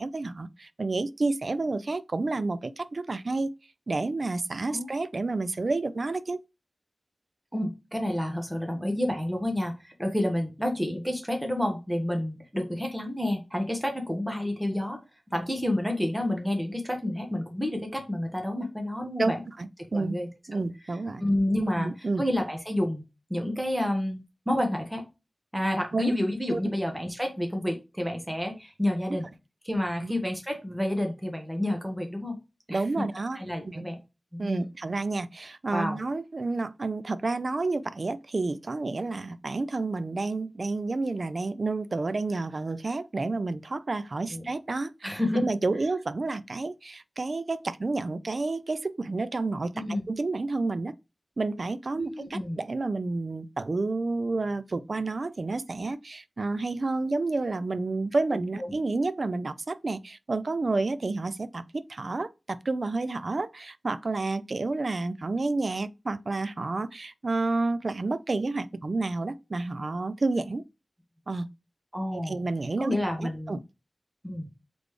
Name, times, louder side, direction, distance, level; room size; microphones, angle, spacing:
voice 1, 0.0-3.5 3.9-6.4 19.2-19.3 19.6-20.2 20.5-21.2 21.8-22.2 25.9-26.1 26.5-26.6 30.0-30.1 32.7-33.4 33.6-33.9 34.4-44.9 45.3-49.7 50.1-50.9 51.4-70.6 71.3-71.5 72.3-73.6, right 3 dB, 55° right, 0.3 m, -30 dB
voice 2, 7.5-15.0 15.3-19.4 19.9-20.6 21.2-23.0 23.3-24.2 24.5-25.0 25.5-29.3 29.6-32.4 32.7-33.0 33.3-34.0 34.3-34.7 35.7-36.0 44.3-44.5 45.0-45.5 49.7-50.0 51.9-52.6 58.6-58.8 71.9-72.5 72.8-73.6 74.2-74.5, left 1 dB, 5° right, 1.0 m, -29 dB
4.0 x 3.3 x 3.1 m
wide cardioid pair, 85°, 0 cm